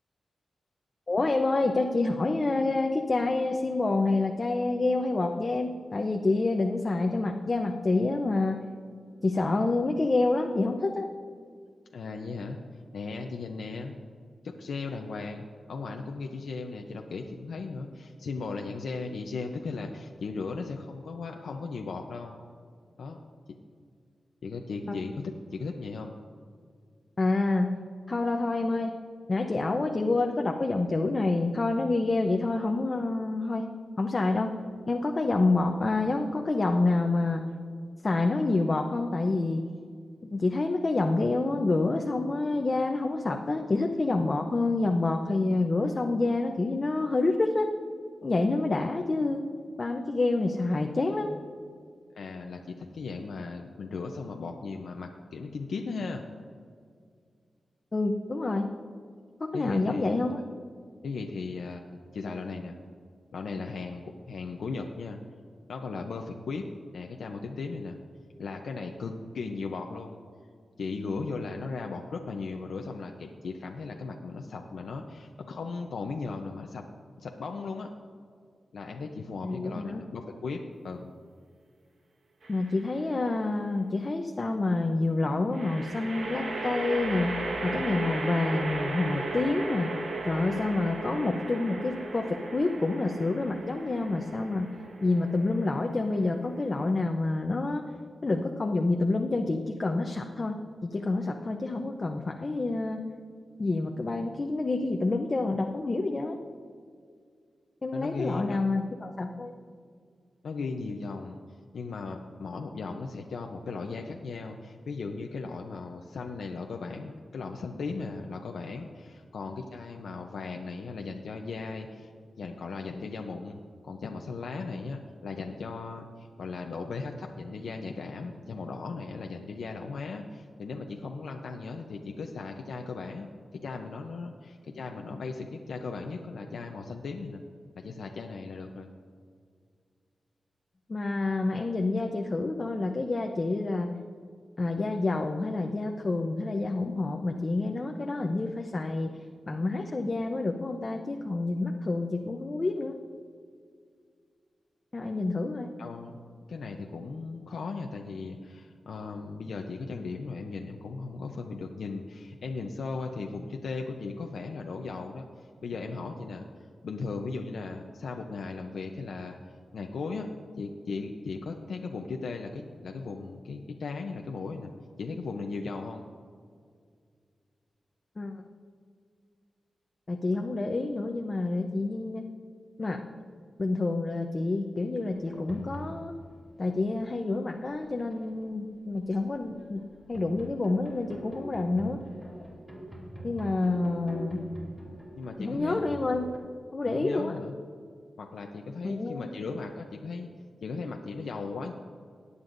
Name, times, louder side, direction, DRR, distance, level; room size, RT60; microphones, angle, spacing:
voice 1, 1.1-8.6 9.2-11.1 24.9-25.0 27.2-27.8 28.1-28.9 29.3-33.7 34.0-34.5 34.9-37.4 38.0-39.6 40.3-47.7 48.2-49.4 49.8-51.3 57.9-58.7 59.5-60.5 79.4-80.0 82.5-87.3 87.6-89.9 90.2-94.7 95.0-97.8 98.2-103.0 103.6-106.4 107.8-109.5 140.9-143.9 144.6-149.1 149.5-153.0 154.9-155.7 178.2-178.4 180.1-182.3 182.8-183.0 183.6-186.1 186.6-189.8 190.1-192.0 193.2-194.4 195.4-196.2 196.7-197.4 198.8-199.3, left 2 dB, 40° left, 3 dB, 0.7 m, -28 dB
voice 2, 11.9-12.6 12.9-14.0 14.4-22.4 23.0-23.2 24.4-26.1 52.1-56.2 59.5-60.1 61.0-62.8 63.3-65.2 65.7-66.7 66.9-68.0 68.4-70.2 70.8-76.8 77.2-77.9 78.7-81.1 107.9-108.6 110.4-111.4 111.7-122.1 122.4-133.3 133.5-137.4 137.8-138.9 155.8-156.2 156.5-166.4 166.8-169.4 169.7-170.3 170.6-174.7 175.0-176.0 195.2-195.8 196.8-197.6 198.2-200.3 200.6-201.7, left 4 dB, 85° left, 2 dB, 0.6 m, -37 dB
sound 1, 82.4-83.0 85.5-96.9, right 2 dB, 80° right, 1.4 m, -36 dB
sound 2, 185.1-186.4 187.3-188.4 188.9-196.4, right 1 dB, ahead, 3.1 m, -43 dB
18.0 x 9.6 x 2.6 m, 2.1 s
cardioid pair, 75°, 0 cm